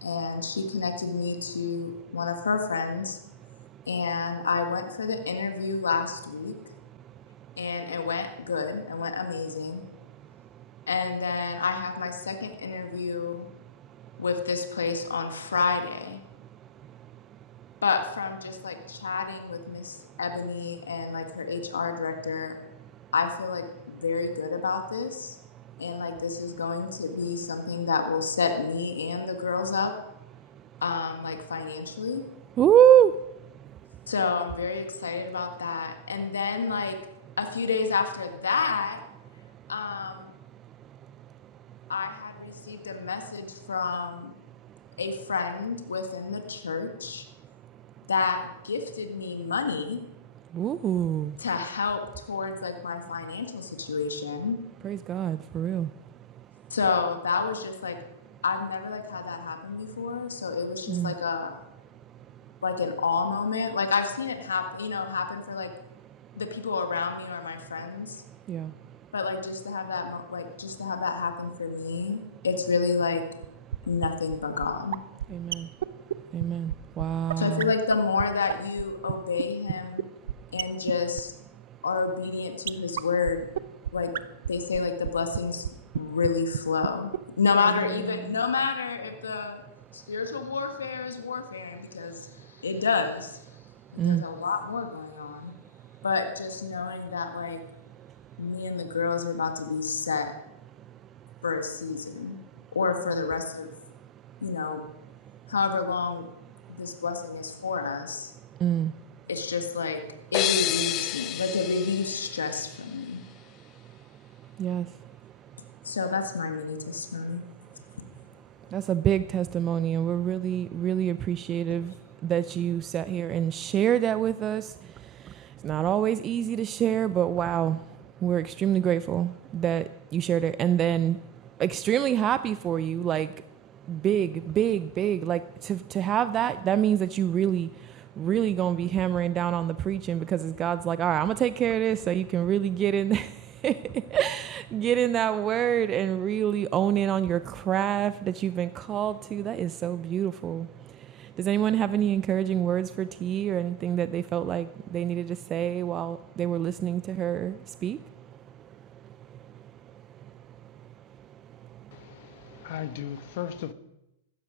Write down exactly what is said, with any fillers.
and she connected me to one of her friends, and I went for the interview last week, and it went good, it went amazing. And then I have my second interview with this place on Friday. But from just like chatting with Miss Ebony and like her H R director, I feel like very good about this. And like this is going to be something that will set me and the girls up, um, like financially. Woo! So I'm very excited about that. And then like a few days after that, um, I had received a message from a friend within the church that gifted me money Ooh. to help towards like my financial situation. Praise God, for real. So that was just like, I've never like had that happen before. So it was just mm. like a, like an awe moment. Like I've seen it happen, you know, happen for like the people around me or my friends. Yeah. But like just to have that, like just to have that happen for me, it's really like nothing but God. Amen. Amen. Wow. So I feel like the more that you obey Him and just are obedient to His word, like they say, like the blessings really flow. No matter even, no matter if the spiritual warfare is warfare, because it does. Mm. There's a lot more going on. But just knowing that like me and the girls are about to be set for a season, or for the rest of, you know, however long this blessing is for us, mm. it's just like, it relieves me, like it relieves stress from me. Yes. So that's my mini testimony. That's a big testimony, and we're really, really appreciative that you sat here and shared that with us. It's not always easy to share, but wow, we're extremely grateful that you shared it, and then extremely happy for you, like big, big, big, like to to have that, that means that you really, really gonna be hammering down on the preaching, because it's God's like, all right, I'm gonna take care of this so you can really get in get in that word and really own in on your craft that you've been called to. That is so beautiful. Does anyone have any encouraging words for T, or anything that they felt like they needed to say while they were listening to her speak? I do. First of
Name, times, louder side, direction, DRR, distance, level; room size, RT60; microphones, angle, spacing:
voice 1, 0.0-3.2 3.9-6.5 7.6-9.8 10.9-13.5 14.2-16.2 17.8-22.5 23.1-25.4 25.8-29.9 30.8-32.2 34.1-37.0 37.4-39.0 39.7-40.3 41.9-44.3 45.0-47.2 48.1-50.0 51.4-54.6 56.7-58.0 58.4-61.6 62.6-65.7 66.4-68.2 69.1-73.2 73.9-75.0 77.4-80.0 80.5-81.3 81.8-83.5 83.9-84.1 84.5-85.7 86.0-89.6 89.9-92.3 92.6-93.4 93.9-95.5 96.0-97.6 98.4-100.3 101.4-102.4 102.7-103.7 104.4-104.8 105.5-106.3 106.7-108.3 109.3-110.0 110.3-113.2 115.8-117.4, left 5 dB, 90° left, 6 dB, 1.7 m, -29 dB
voice 2, 6.5-7.6 10.1-10.9 13.6-14.2 16.4-17.8 18.8-19.1 20.0-20.2 22.8-23.1 25.5-26.0 30.4-30.8 32.6-34.1 39.4-39.7 40.5-41.9 42.6-43.0 44.6-45.0 47.4-47.8 50.5-51.4 54.8-56.8 60.9-61.1 62.0-62.5 66.1-66.4 67.6-67.9 68.2-69.1 73.7-73.9 75.3-77.7 80.1-80.6 81.7-81.8 88.2-88.4 92.4-92.5 93.7-94.3 95.7-96.0 97.9-98.5 100.8-101.4 103.1-103.2 103.9-104.4 105.2-105.5 106.6-106.9 108.4-109.3 113.2-116.0 117.3-117.5 117.9-162.7, right 10 dB, 30° right, 13 dB, 0.5 m, -28 dB
sound 1, 73.4-73.5 73.7-73.8 74.0-74.1 74.3-74.4 74.6-74.7 74.9-75.0 75.2-75.3 75.5-75.6 75.8-75.9 76.1-76.2 76.4-76.5 76.7-76.8 77.0-77.1 77.3-77.4 77.6-77.7 77.9-78.0 78.2-78.3 78.5-78.8 79.1-79.2 79.4-79.5 79.7-79.8 80.0-80.1 80.3-80.4 80.6-80.7 80.9-81.0 81.2-81.3 82.7-82.8 83.0-83.1 83.3-83.4 83.6-83.7 83.9-84.0 84.2-84.3 84.4-84.5 84.7-85.1 85.3-85.4 85.7-85.8 85.9-86.0 86.2-86.3 86.5-86.6 86.8-86.9 87.1-87.2, right 11 dB, 70° right, 0.7 m, -28 dB
sound 2, 110.3-113.1, left 17 dB, 40° left, 0.4 m, -30 dB
voice 3, 161.9-163.7, left 11 dB, 60° left, 12 dB, 1.3 m, -36 dB
15.5 x 13.5 x 5.1 m, 0.87 s
hypercardioid pair, 115°, 0 cm